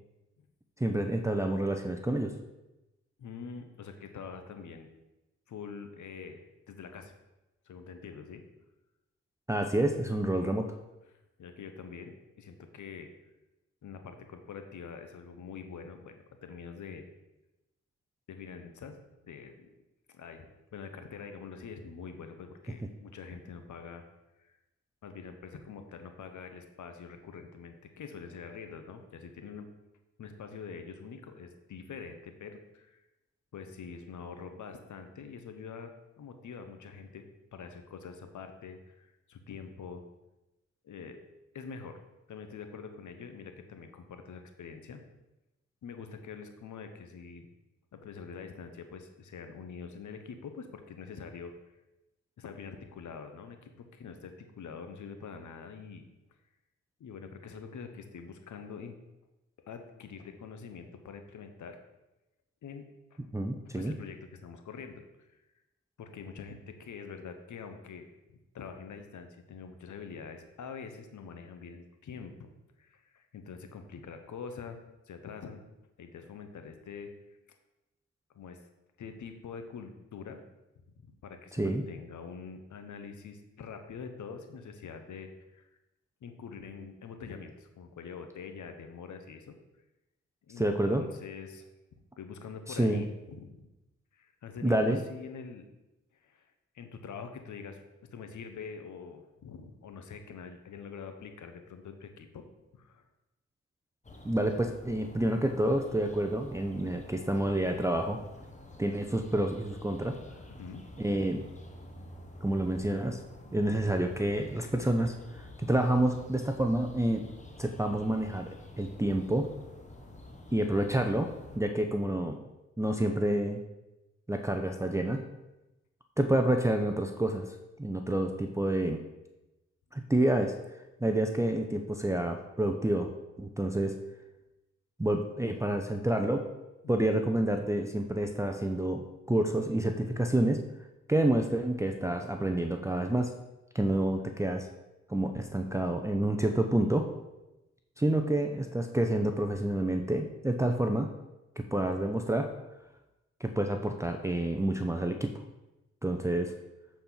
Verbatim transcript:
siempre entablamos relaciones con ellos. Mm, o sea que trabajas también full eh, desde la casa, según te entiendo, ¿sí? Así es, es un rol remoto. Ya que yo también, y siento que en la parte corporativa es algo muy bueno, bueno, a términos de, de finanzas, de, ay, bueno, de cartera, digámoslo así, es muy bueno, pues porque mucha gente no paga, más bien la empresa como tal no paga el espacio recurrentemente, que suele ser arriendos, ¿no? Ya si tienen un, un espacio de ellos único, es diferente, pero pues sí, es un ahorro bastante y eso ayuda a motivar a mucha gente para hacer cosas aparte, su tiempo, eh, es mejor. También estoy de acuerdo con ello y mira que también comparto esa experiencia. Me gusta que hables como de que si a pesar de la distancia pues sean unidos en el equipo, pues porque es necesario estar bien articulado, ¿no? Un equipo que no esté articulado no sirve para nada y, y bueno, creo que es algo que, que estoy buscando en adquirir de conocimiento para implementar en Ujú, pues, el sí. proyecto que estamos corriendo. Porque hay mucha gente que es verdad que aunque trabaje en la distancia y tenga muchas habilidades, a veces no manejan bien el tiempo. Entonces se complica la cosa, se atrasan. La idea es fomentar este, como este tipo de cultura para que se Sí. mantenga un análisis rápido de todo sin necesidad de incurrir en embotellamientos, como cuello de botella, demoras y eso. ¿Estoy de acuerdo? Entonces, voy buscando por Sí. ahí. ¿Has tenido algo Dale. así en el, en tu trabajo que tú digas, esto me sirve o, o no sé, que no hay- hayan logrado aplicar de pronto en tu equipo? Vale, pues eh, primero que todo estoy de acuerdo en eh, que esta modalidad de trabajo tiene sus pros y sus contras. Mm, Eh, Como lo mencionas, es necesario que las personas que trabajamos de esta forma eh, sepamos manejar el tiempo y aprovecharlo, ya que como no, no siempre la carga está llena, se puede aprovechar en otras cosas, en otro tipo de actividades. La idea es que el tiempo sea productivo. Entonces, vol- eh, para centrarlo, podría recomendarte siempre estar haciendo cursos y certificaciones que demuestren que estás aprendiendo cada vez más, que no te quedas como estancado en un cierto punto, sino que estás creciendo profesionalmente de tal forma que puedas demostrar que puedes aportar eh, mucho más al equipo. Entonces,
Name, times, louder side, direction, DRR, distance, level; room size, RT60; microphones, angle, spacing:
voice 1, 0.8-2.3 9.5-10.7 63.3-63.9 81.6-81.8 90.6-91.0 92.7-93.0 94.6-95.0 104.2-108.2 108.8-110.2 111.0-111.4 112.4-113.2 113.5-117.2 117.6-118.5 118.8-119.5 120.5-121.3 121.6-122.4 122.8-123.6 124.3-125.2 126.2-129.0 129.9-130.5 131.0-133.1 133.4-133.9 135.0-136.4 136.9-140.6 141.1-143.3 143.7-144.7 145.1-147.1 148.0-151.1 151.6-152.5 153.4-155.3 156.0-156.5, right 1 dB, 10° right, 3 dB, 0.7 m, -28 dB
voice 2, 3.2-4.9 5.5-7.1 7.7-8.4 11.1-13.1 13.8-17.1 18.3-19.0 19.2-19.7 20.1-24.1 24.4-24.6 25.0-29.7 30.2-33.0 33.5-37.2 37.5-40.1 40.8-41.2 41.5-42.0 42.3-45.0 45.8-47.5 47.9-51.5 52.4-56.1 57.0-59.0 59.7-61.8 62.6-63.2 63.7-65.4 66.0-72.5 72.8-75.6 76.0-77.1 78.3-78.6 79.0-80.4 81.2-85.7 86.2-89.6 90.5-91.7 92.2-93.7 94.1-95.7 96.2-97.8 98.1-102.4 102.7-103.0 110.5-110.8 121.7-122.3 136.8-137.2, left 6 dB, 75° left, 7 dB, 1.0 m, -45 dB
sound 1, 104.0-121.6, left 1 dB, 25° left, 1.3 m, -49 dB
8.1 x 4.5 x 5.7 m, 0.98 s
cardioid pair, 55°, 30 cm